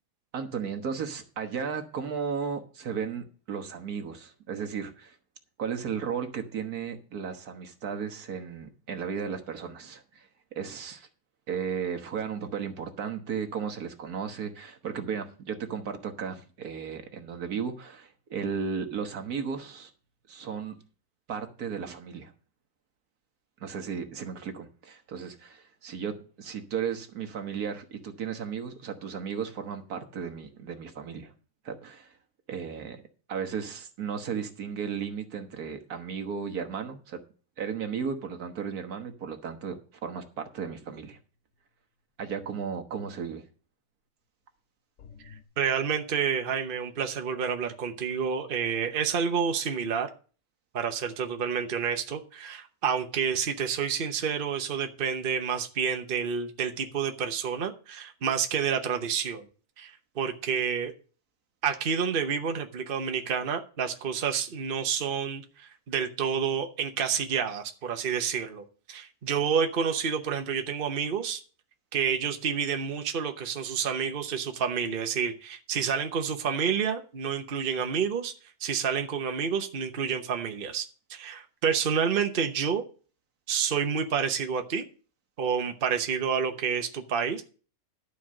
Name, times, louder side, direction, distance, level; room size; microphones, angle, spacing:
voice 1, 0.3-5.2 5.6-11.1 11.5-19.9 20.3-20.8 21.3-22.3 23.6-31.3 31.6-32.2 32.5-33.0 33.3-37.2 37.6-41.2 42.2-43.5, right 6 dB, 75° right, 1.8 m, -35 dB
sound 1, 45.0-45.4, left 7 dB, 60° left, 1.2 m, -49 dB
voice 2, 45.2-50.1 50.7-59.5 59.8-60.9 61.6-71.4 71.9-78.3 78.6-82.8 83.5-84.8 85.4-87.4, right 7 dB, 40° right, 1.0 m, -29 dB
12.0 x 4.6 x 7.5 m
omnidirectional pair, 1.6 m